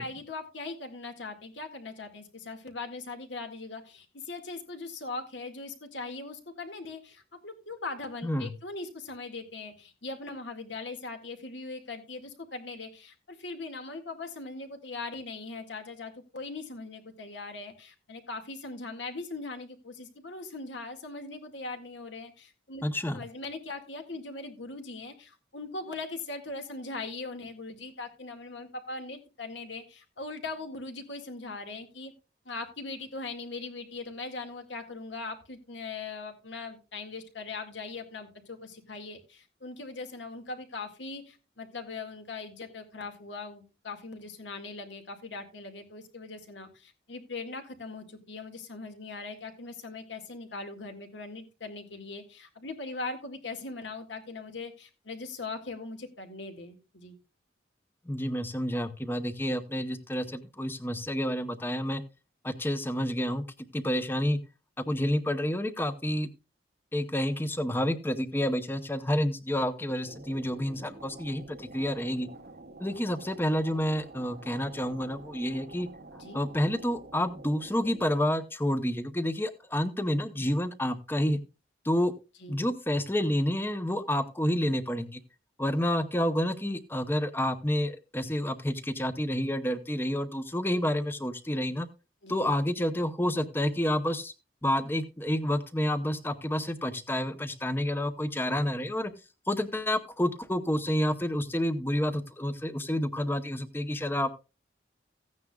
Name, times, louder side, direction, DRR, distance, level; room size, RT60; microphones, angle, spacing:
voice 1, 0.0-22.9 23.1-32.1 32.5-57.2 76.2-76.4 82.4-82.6 92.2-92.5, left 3 dB, 75° left, 5 dB, 2.1 m, -40 dB
voice 2, 22.8-23.2 58.1-62.0 62.4-63.4 63.7-64.4 64.8-66.3 66.9-72.3 72.8-75.9 76.3-81.4 81.8-82.1 82.5-85.2 85.6-91.9 92.3-94.3 94.6-99.1 99.5-104.3, equal, 10° left, 11 dB, 0.8 m, -29 dB
sound 1, 70.0-78.1, right 2 dB, 55° right, 0.8 m, -48 dB
15.5 x 9.6 x 2.3 m, 0.29 s
head